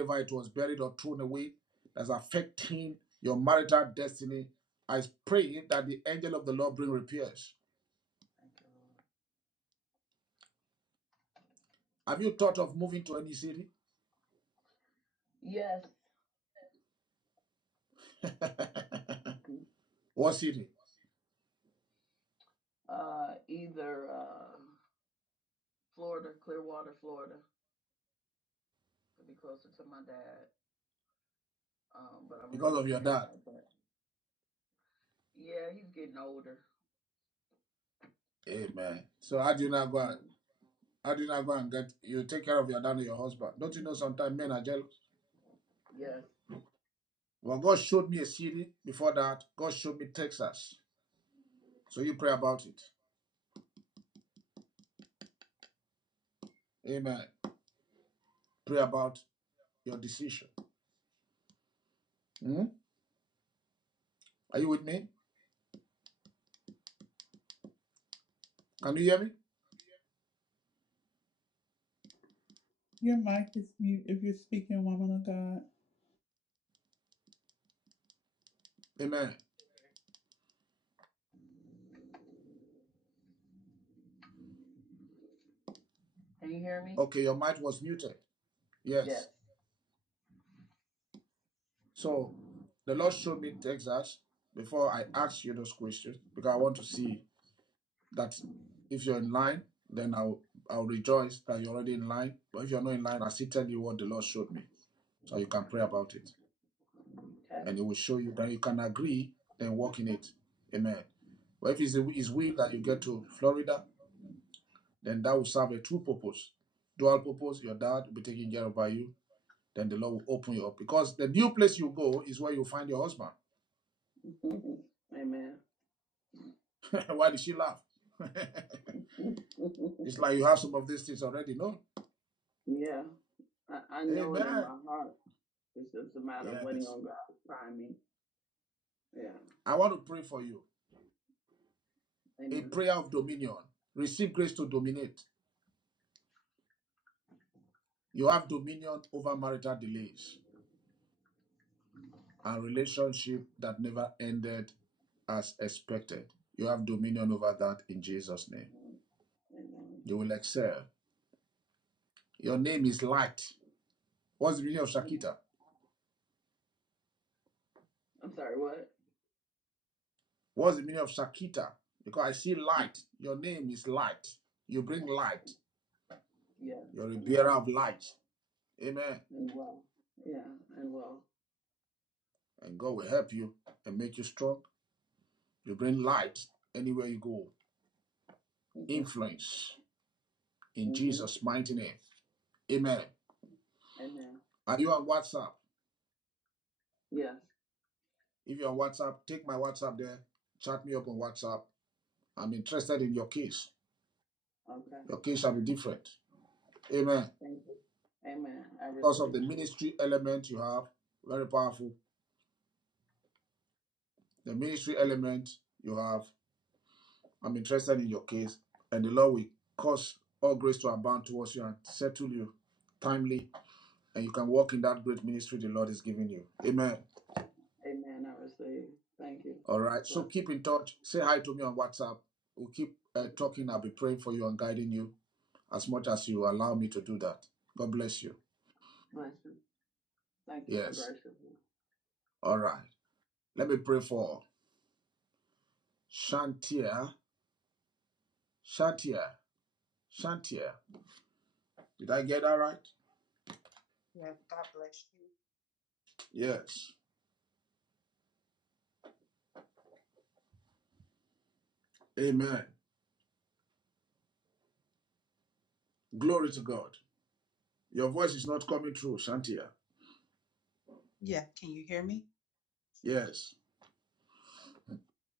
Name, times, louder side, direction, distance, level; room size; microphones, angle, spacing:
voice 1, 0.0-1.5 2.0-3.0 3.2-4.5 4.9-7.5 12.1-13.7 16.6-16.7 18.0-19.4 20.2-20.7 32.5-33.3 38.5-40.2 41.0-44.8 46.5-46.6 47.4-50.8 51.9-52.9 56.8-57.3 58.7-59.1 59.9-60.5 62.4-62.7 64.5-65.1 68.8-69.3 79.0-79.4 87.0-88.1 88.8-89.1 92.0-92.3 92.9-94.2 94.6-97.2 98.1-98.4 98.9-99.6 99.9-100.4 100.7-104.6 105.3-106.2 107.7-109.3 109.6-110.3 110.7-111.0 111.6-113.8 115.0-116.5 117.0-119.1 119.8-123.3 126.8-127.8 128.2-128.9 130.1-131.8 134.1-134.6 136.4-136.6 139.7-140.6 142.5-143.6 144.0-145.1 148.1-150.4 152.4-154.6 155.3-156.2 156.6-158.7 160.0-160.9 162.4-163.5 164.4-165.3 170.6-171.7 172.1-172.9 173.2-174.3 174.7-175.4 176.1-176.2 176.9-178.1 178.8-179.2 182.6-183.5 183.9-184.6 185.7-186.4 186.7-187.5 188.9-189.8 190.8-191.9 192.7-193.1 193.9-194.0 194.7-195.5 198.5-200.2 200.6-201.6 202.4-203.7 205.1-206.2 206.8-207.3 209.0-210.8 211.3-211.9 214.5-215.6 215.8-216.3 217.4-218.6 218.9-219.5 219.8-220.1 220.4-222.5 223.0-223.8 224.1-227.0 227.3-227.4 229.7-232.2 232.6-232.9 233.1-235.1 235.7-237.3 237.8-238.4 238.8-238.9 240.7-241.1 242.4-242.8 243.6-244.4 246.1-247.1 248.7-249.3 250.1-250.8 251.1-251.2 252.0-252.8 253.5-253.6 256.3-256.9 262.2-262.7 266.1-266.9 267.9-269.7 270.0-270.1 270.9-271.0 273.0-273.5 274.4-275.0, right 4 dB, 25° right, 0.5 m, -33 dB
voice 2, 8.4-9.0 11.4-11.5 15.4-15.9 19.4-19.6 22.9-24.8 26.0-27.4 29.2-30.4 31.9-33.6 35.3-36.6 40.0-40.3 43.4-43.9 45.4-45.5 45.9-46.2 81.3-83.0 83.4-85.5 86.2-87.0 88.9-89.2 90.3-90.7 92.0-92.7 92.9-93.6 95.0-95.3 95.8-95.9 96.5-96.6 96.9-97.2 98.4-98.9 104.2-104.6 105.2-106.0 106.9-107.8 112.6-113.2 114.2-114.5 124.2-125.6 126.3-126.5 128.8-130.2 132.7-133.2 133.7-135.1 135.7-137.9 139.1-139.5 142.4-142.8 147.5-147.6 149.9-150.9 151.9-152.6 158.7-159.0 159.5-160.0 165.0-165.2 168.2-168.9 172.8-172.9 176.6-177.6 179.3-179.8 180.2-181.2 188.7-189.0 190.8-191.3 193.5-193.6 194.0-194.4 197.1-197.5 204.7-205.2 207.4-207.8 208.2-209.4 227.3-227.5 227.8-229.6 230.1-230.5 233.2-233.3 239.1-239.6 240.5-241.6, right 2 dB, ahead, 1.1 m, -44 dB
voice 3, 73.0-75.6, left 3 dB, 30° left, 0.9 m, -33 dB
voice 4, 254.1-255.3 271.2-272.3, left 10 dB, 65° left, 0.6 m, -41 dB
3.4 x 2.0 x 3.0 m
cardioid pair, 90°, 20 cm